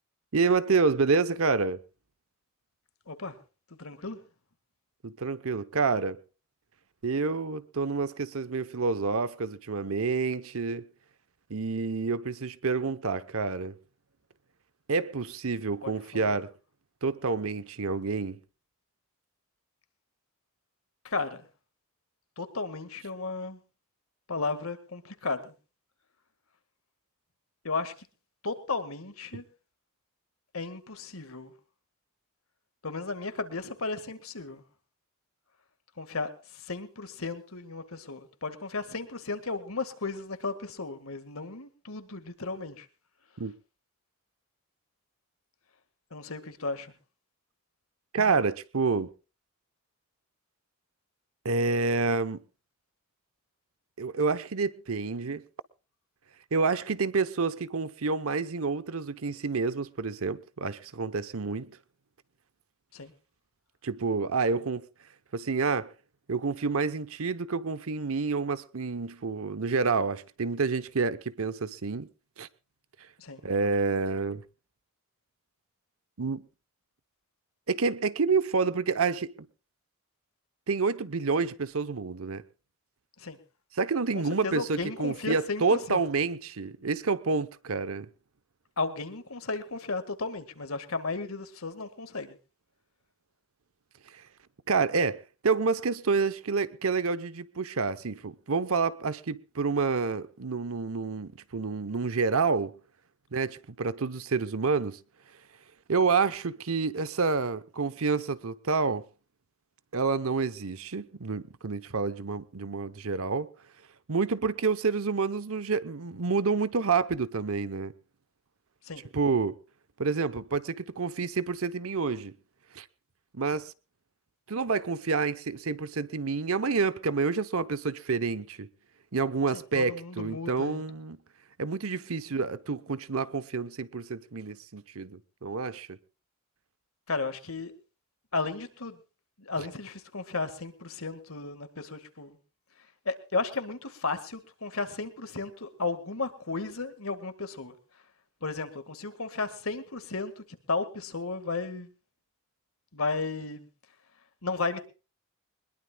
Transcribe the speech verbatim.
E aí, Matheus, beleza, cara? Opa, tudo tranquilo? Tudo tranquilo. Cara, eu tô numas questões meio filosóficas ultimamente e eu preciso te perguntar, cara, é possível Pode falar. confiar totalmente em alguém? Cara, totalmente é uma palavra complicada. Eu acho que totalmente é impossível. Pelo menos na minha cabeça parece impossível. Tu confiar cem por cento em uma pessoa. Tu pode confiar cem por cento em algumas coisas naquela pessoa, mas não em tudo, literalmente. Eu não sei o que que tu acha. Cara, tipo, é... eu, eu acho que depende. Eu acho que tem pessoas que confiam mais em outras do que em si mesmas, por exemplo. Acho que isso acontece muito. Sim. Tipo, ah, eu confio, tipo assim, ah, eu confio mais em ti do que eu confio em mim, em algumas, em, tipo, no geral. Acho que tem muita gente que, é- que pensa assim. Sim. Hum, É que, é que é meio foda, porque a gen- tem oito bilhões de pessoas no mundo, né? Sim. Será que não tem Com uma certeza pessoa que alguém confia confia cem por cento. totalmente? Esse que é o ponto, cara. Alguém consegue confiar totalmente, mas eu acho que a maioria das pessoas não consegue. Cara, é, tem algumas questões acho que, le- que é legal de, de puxar, assim, tipo, vamos falar, acho que por uma, num, num, num, tipo, num, num geral, né, tipo, para todos os seres humanos. Eu acho que essa confiança total, ela não existe, no- quando a gente fala de uma, de um modo geral, muito porque os seres humanos no ge- mudam muito rápido também, né? Sim. Tipo, por exemplo, pode ser que tu confie cem por cento em mim hoje, mas tu não vai confiar em ce- cem por cento em mim amanhã, porque amanhã eu já sou uma pessoa diferente em algum Sim, todo mundo aspecto, muda. então é muito difícil ah, tu continuar confiando cem por cento em mim nesse sentido, não acha? Cara, eu acho que além de tu, além de ser difícil tu confiar cem por cento na pessoa, tipo, é- eu acho que é muito fácil tu confiar cem por cento alguma coisa em alguma pessoa. Por exemplo, eu consigo confiar cem por cento que tal pessoa vai vai não vai me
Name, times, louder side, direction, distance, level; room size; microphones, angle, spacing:
voice 1, 0.3-1.8 5.0-6.2 7.0-10.8 11.5-13.7 14.9-16.5 17.0-18.4 43.4-43.5 48.1-49.1 51.4-52.4 54.0-55.4 56.5-61.7 63.8-64.8 65.3-65.9 66.3-72.1 72.4-72.5 73.4-74.4 76.2-76.5 77.7-79.3 80.7-82.4 83.8-88.1 94.7-102.7 103.3-105.0 105.9-109.0 109.9-113.5 114.1-117.9 119.1-119.6 120.0-122.3 122.7-122.9 123.3-123.7 124.5-128.7 129.1-131.2 131.6-136.0, right 4 dB, 75° right, 0.9 m, -28 dB
voice 2, 3.8-4.2 15.8-16.4 21.0-21.4 22.4-23.6 24.3-25.5 27.6-27.9 28.4-29.5 30.5-31.5 32.8-34.6 36.0-42.9 46.1-46.9 62.9-63.1 73.2-73.4 83.2-83.4 84.2-86.0 88.8-92.4 118.8-119.0 129.5-130.8 137.1-137.7 138.3-139.0 139.4-142.4 143.1-147.7 148.4-151.9 152.9-153.7 154.4-154.9, left 3 dB, 75° left, 1.7 m, -34 dB
22.5 x 21.0 x 2.3 m
head